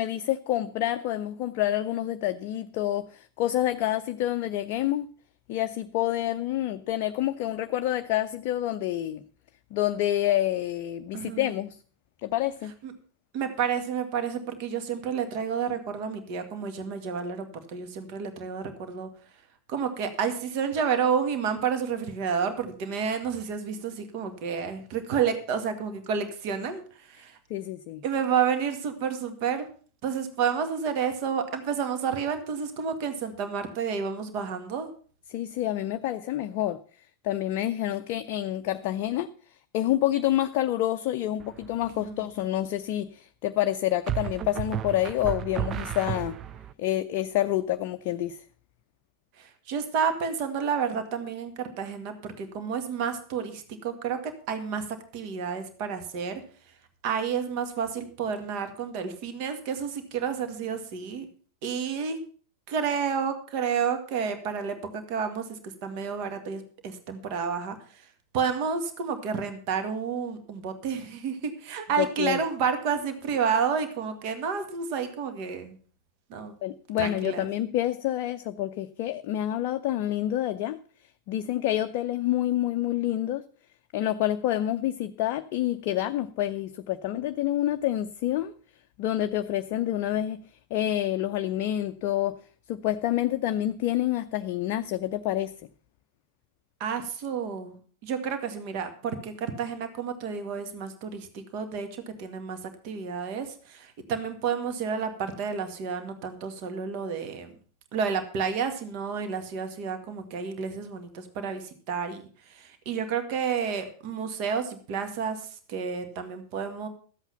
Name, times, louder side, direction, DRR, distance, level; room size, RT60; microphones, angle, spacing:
voice 1, 0.0-5.1 5.5-9.2 9.7-11.8 12.2-12.7 27.5-28.0 35.3-36.8 37.2-39.3 39.7-46.4 46.8-48.4 72.0-72.4 76.6-80.8 81.3-83.4 83.9-88.5 89.0-90.4 90.7-92.3 92.7-95.5, left 13 dB, 45° left, 8 dB, 0.5 m, -28 dB
voice 2, 11.1-11.5 12.8-12.9 13.3-19.1 19.7-27.4 28.0-29.7 30.0-34.9 42.0-42.3 49.4-54.8 55.1-56.4 57.0-61.3 61.6-62.2 62.7-64.8 65.1-68.0 68.3-75.8 76.3-76.6 77.0-77.5 96.8-97.8 98.0-102.6 102.8-107.5 107.9-116.9, right 6 dB, 45° right, 7 dB, 1.9 m, -30 dB
sound 1, 41.4-41.9 44.1-46.7, right 10 dB, 30° right, 0.5 m, -33 dB
13.5 x 8.1 x 5.7 m, 0.43 s
figure-of-eight pair, 90°, 0 cm